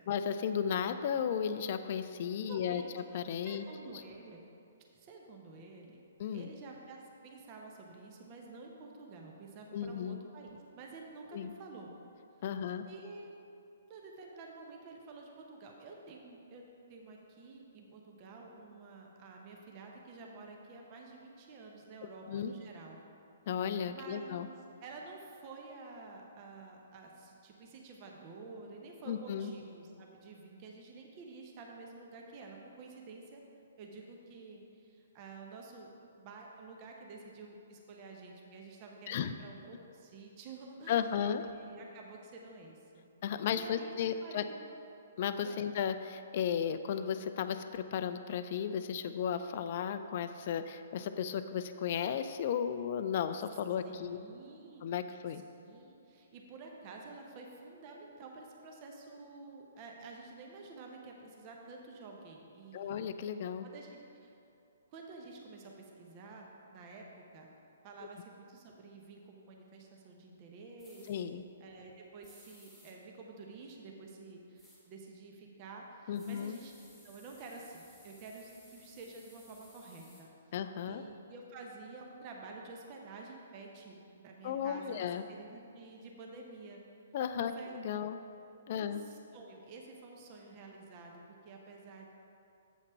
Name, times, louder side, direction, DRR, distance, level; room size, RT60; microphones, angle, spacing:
voice 1, 0.1-2.8 3.1-3.6 6.2-6.5 9.7-10.2 11.3-11.5 12.4-12.9 22.3-22.6 23.5-24.5 29.1-29.5 39.1-39.3 40.9-41.4 43.2-44.4 45.2-54.2 54.8-55.4 62.7-63.7 71.1-71.4 76.1-76.6 80.5-81.0 84.4-85.2 87.1-88.2 88.7-89.0, left 8 dB, 45° left, 10 dB, 0.4 m, -34 dB
voice 2, 2.5-2.9 3.4-4.4 4.9-6.0 6.3-11.9 12.3-13.3 13.9-23.0 23.8-24.6 24.8-33.4 33.8-41.0 41.4-43.0 43.5-44.8 45.4-45.6 53.9-54.9 55.3-63.0 63.6-64.3 64.9-67.5 67.8-76.7 77.0-86.8 87.4-88.1 88.7-92.1, right 3 dB, 30° right, 0 dB, 0.9 m, -50 dB
sound 1, 70.8-71.1 72.2-72.9 74.6-74.8 76.1-80.2, left 1 dB, ahead, 1.8 m, -61 dB
8.2 x 5.8 x 4.5 m, 2.7 s
figure-of-eight pair, 125°, 0 cm